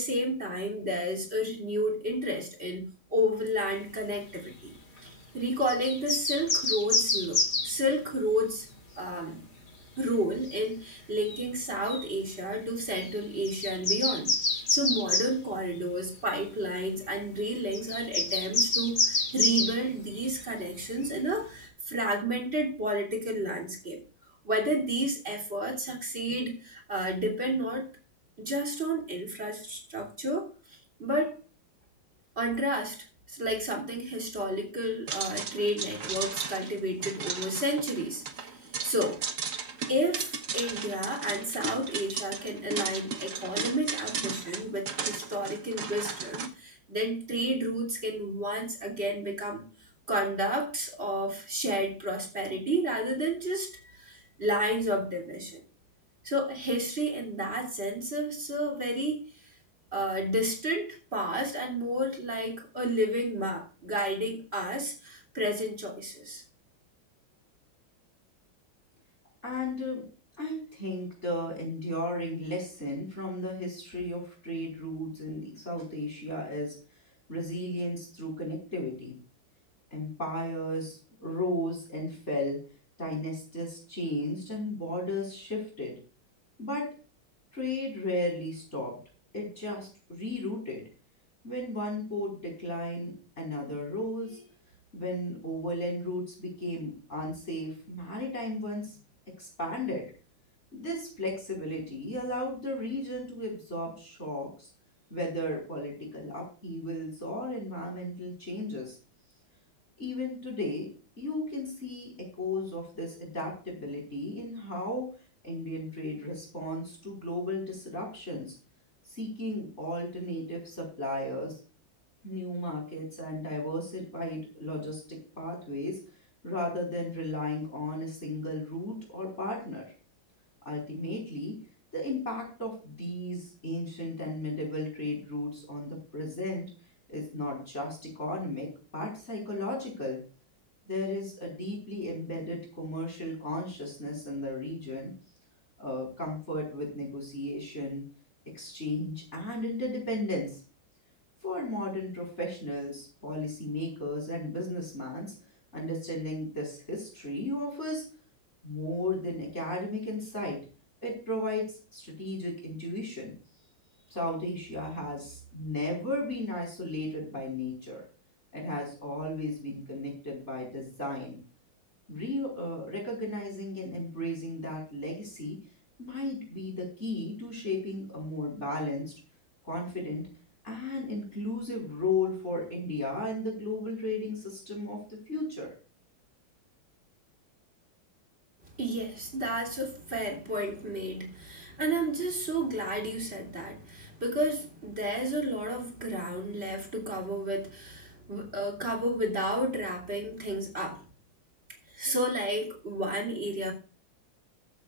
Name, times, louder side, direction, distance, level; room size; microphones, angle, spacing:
voice 1, 0.0-4.8 5.0-8.7 9.0-9.4 10.0-24.0 24.4-27.9 28.4-31.4 32.4-33.0 33.3-39.2 39.9-49.6 50.1-55.6 56.2-59.5 59.9-66.4 188.8-201.0 201.9-203.7, equal, 30° right, 3.3 m, -31 dB
sound 1, 5.7-7.7 10.5-10.6 11.2-11.4 11.9-12.1 13.0-13.1 13.4-15.3 16.4-16.5 17.7-19.7, left 2 dB, 50° left, 3.6 m, -27 dB
sound 2, 35.1-46.5, right 5 dB, 45° right, 1.4 m, -35 dB
voice 2, 69.4-70.0 70.4-76.7 77.3-79.1 79.9-82.6 83.0-85.9 86.6-86.8 87.5-89.0 89.3-90.8 91.4-94.5 94.9-99.0 99.4-100.1 100.7-104.7 105.1-109.0 110.0-110.9 111.2-115.0 115.4-118.6 119.1-121.6 122.2-126.0 126.4-129.8 130.6-131.6 131.9-136.6 137.1-140.2 140.9-145.1 145.8-148.0 148.5-150.6 151.4-155.3 155.7-158.0 158.6-160.6 161.0-163.3 164.1-168.0 168.5-171.4 172.1-175.6 176.0-179.1 179.6-180.2 180.6-185.7, left 1 dB, 35° left, 5.2 m, -35 dB
14.5 x 13.0 x 2.5 m
omnidirectional pair, 2.2 m